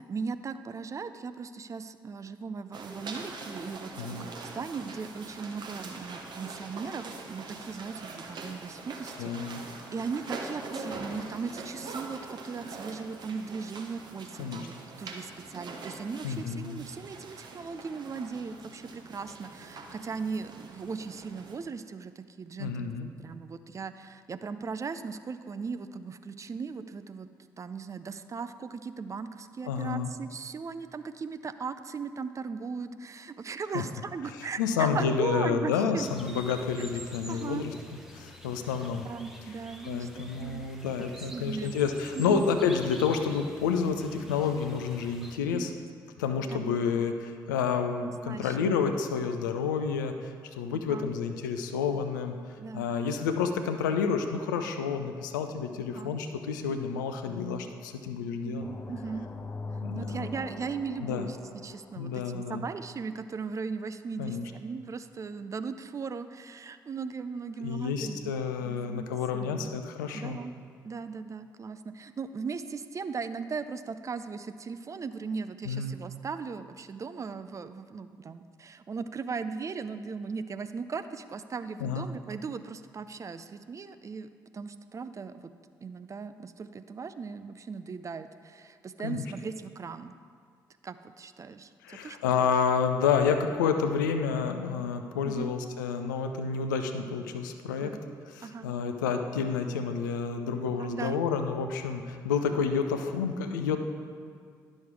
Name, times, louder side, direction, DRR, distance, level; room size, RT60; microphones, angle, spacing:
voice 1, 0.1-9.5 9.9-27.3 27.6-36.1 37.3-37.6 39.0-40.7 41.0-41.8 42.2-42.5 45.5-45.7 46.5-47.0 48.0-48.8 50.7-51.1 52.6-52.9 56.0-56.2 58.4-59.3 60.0-61.4 61.6-68.3 68.6-69.7 70.1-70.5 70.8-84.3 84.5-85.5 85.8-90.1 90.8-92.5 95.2-95.5 97.8-98.0 98.4-98.7 100.7-101.2, right 5 dB, 30° right, 11 dB, 0.4 m, -38 dB
sound 1, 2.7-21.6, right 3 dB, 45° right, 1.0 m, -43 dB
voice 2, 9.2-9.6 14.4-14.7 16.2-16.8 22.6-23.1 29.7-30.1 33.7-33.8 34.4-37.7 38.1-39.1 39.8-45.7 46.2-52.3 52.7-58.7 59.8-60.3 61.0-61.3 62.0-62.6 64.2-64.4 67.6-70.4 75.6-75.9 81.8-82.1 89.0-89.2 91.8-97.9 98.3-103.8, left 6 dB, 75° left, 7 dB, 0.5 m, -29 dB
sound 2, 36.0-45.4, equal, 5° right, 1.0 m, -48 dB
sound 3, 58.6-62.4, left 3 dB, 20° left, 0.5 m, -41 dB
11.0 x 6.3 x 4.7 m, 2.2 s
figure-of-eight pair, 40°, 10 cm